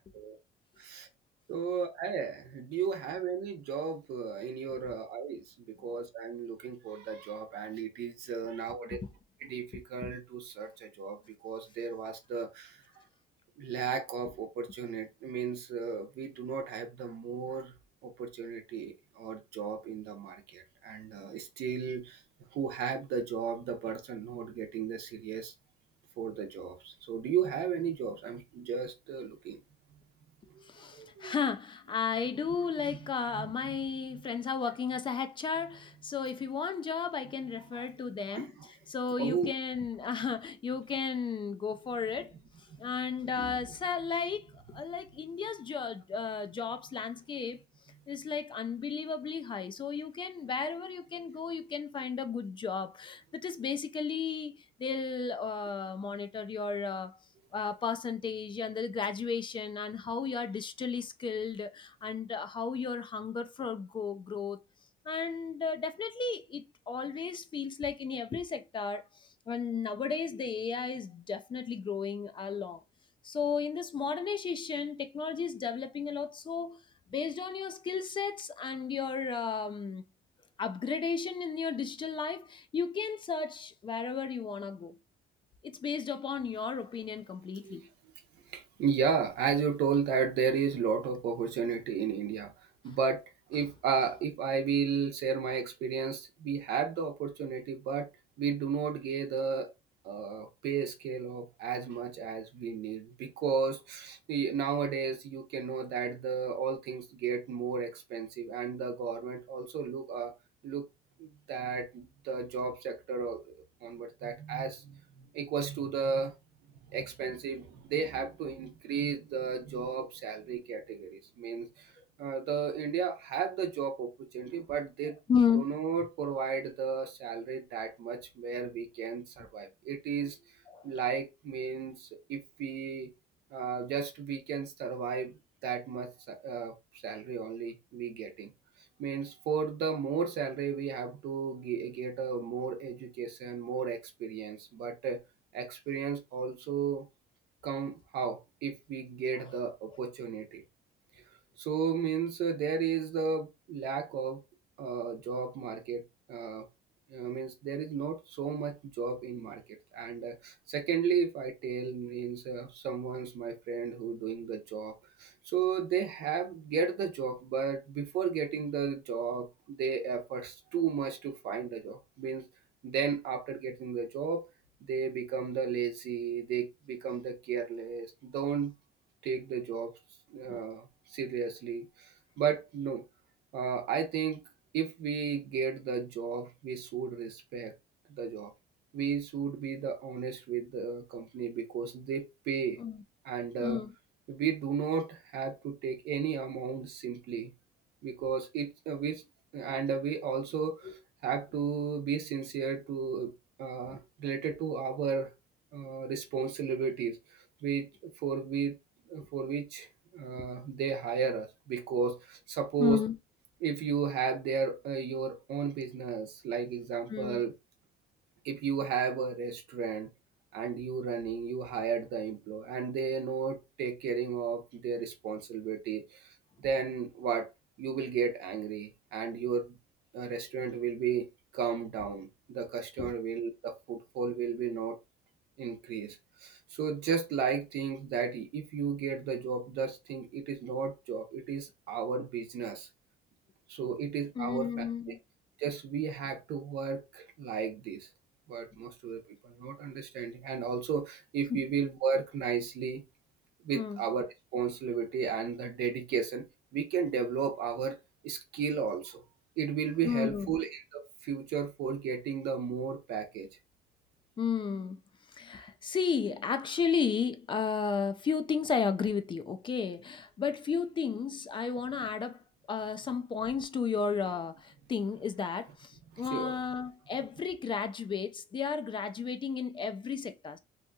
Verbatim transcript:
So, I, do you have any job uh, in your uh, eyes? Because I'm looking for the job, and it is uh, nowadays difficult to search a job because there was the lack of opportunity. Means uh, we do not have the more opportunity or job in the market, and uh, still who have the job, the person not getting the serious for the jobs. So, do you have any jobs? I'm just uh, looking. Huh, I do like uh, my friends are working as a H R. So if you want job, I can refer to them. So you Oh, can uh, you can go for it. And uh, so like uh, like India's jo- uh, jobs landscape is like unbelievably high. So you can wherever you can go, you can find a good job. That is basically they'll uh, monitor your. Uh, uh, percentage and the graduation and how you are digitally skilled and uh, how your hunger for go- growth and uh, definitely it always feels like in every sector and nowadays the AI is definitely growing along. So in this modernization technology is developing a lot, so based on your skill sets and your um, upgradation in your digital life, you can search wherever you want to go. It's based upon your opinion completely. yeah, as you told that there is lot of opportunity in India, but if uh, if I will share my experience, we have the opportunity, but we do not get the uh, pay scale of as much as we need because we- nowadays you can know that the all things get more expensive, and the government also look uh, look that the job sector uh, onwards that as equals to the expensive, they have to increase the job salary categories. Means uh, the India have the job opportunity, but they do Hmm. not provide the salary that much where we can survive. It is like means if we uh, just we can survive that much uh, salary only we getting. Means for the more salary we have to ge- get a more education, more experience, but uh, experience also come how if we get the opportunity. So means uh, there is the lack of uh, job market, uh, uh, means there is not so much job in market. And uh, secondly, if I tell means uh, someone's my friend who doing the job, so they have get the job, but before getting the job they efforts too much to find the job. Means then after getting the job they become the lazy, they become the careless, don't take the jobs uh, seriously. But no, uh, I think if we get the job, we should respect the job. We should be the honest with the company because they pay, Mm. and uh, Mm. we do not have to take any amount simply because it uh, we and we also have to be sincere to uh, related to our uh, responsibilities which for we for which uh, they hire us. Because suppose Mm. if you have their uh, your own business, like Mm. example, if you have a restaurant and you running, you hired the employee and they not take caring of their responsibility, then what, you will get angry and your uh, restaurant will be calm down, the customer will, the footfall will be not increase. So just like things that if you get the job, just think it is not job, it is our business, so it is our family. Mm. Just we have to work like this. But most of the people not understanding. And also if we will work nicely with Mm. our responsibility and the dedication, we can develop our skill also. It will be helpful Mm. in the future for getting the more package. Hmm. See, actually, uh, few things I agree with you, okay, but few things I wanna add up. Uh, some points to your uh, thing is that Sure. uh, every graduates they are graduating in every sector.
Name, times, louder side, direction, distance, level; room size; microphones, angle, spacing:
voice 1, 1.5-5.4 5.8-9.0 9.4-12.8 13.6-17.7 18.0-22.2 22.5-25.5 26.2-29.6 30.8-31.3 33.3-33.5 37.7-37.9 38.3-38.5 39.2-39.5 43.3-43.6 87.6-87.9 88.5-92.5 92.8-93.2 93.5-98.1 98.4-99.7 100.0-110.3 110.6-110.8 111.2-113.5 113.8-115.0 115.3-116.3 116.9-121.9 122.2-125.2 125.5-130.4 130.8-133.1 133.5-135.3 135.6-136.7 137.0-138.5 139.0-145.2 145.5-147.1 147.6-150.6 151.6-154.4 154.8-156.0 156.3-156.7 157.1-159.6 159.9-164.9 165.2-172.4 172.8-174.5 174.9-178.7 179.2-180.0 180.3-182.1 182.4-183.0 183.5-184.4 184.7-187.7 188.2-188.5 188.9-192.8 193.2-193.8 194.3-197.5 198.0-199.2 199.5-203.3 203.6-205.3 205.7-208.8 209.1-209.9 210.1-213.0 213.6-217.5 218.4-220.1 220.5-226.3 226.6-227.5 227.8-229.7 230.1-231.3 231.5-235.0 235.6-242.9 243.7-244.8 245.6-248.1 248.5-253.0 253.6-254.3 254.5-256.5 256.7-258.0 258.2-259.2 259.6-263.5 276.3-276.5, right 6 dB, 75° right, 0.8 m, -34 dB
voice 2, 9.7-10.1 14.2-14.3 30.7-42.3 42.8-47.6 48.1-57.2 57.5-64.6 65.1-69.0 69.5-72.8 73.2-76.8 77.1-80.0 80.6-85.0 85.6-87.9 92.9-93.0 125.3-125.6 130.7-130.8 149.4-149.5 180.5-180.6 192.8-193.0 193.6-193.9 200.8-201.0 203.8-204.0 205.8-205.9 210.4-210.5 212.8-213.1 217.1-217.4 233.0-233.1 244.4-245.2 251.5-251.6 253.7-254.0 260.0-260.5 264.4-265.0 265.3-272.4 272.7-280.6, left 6 dB, 30° left, 0.4 m, -34 dB
2.8 x 2.6 x 2.2 m
cardioid pair, 110°, 17 cm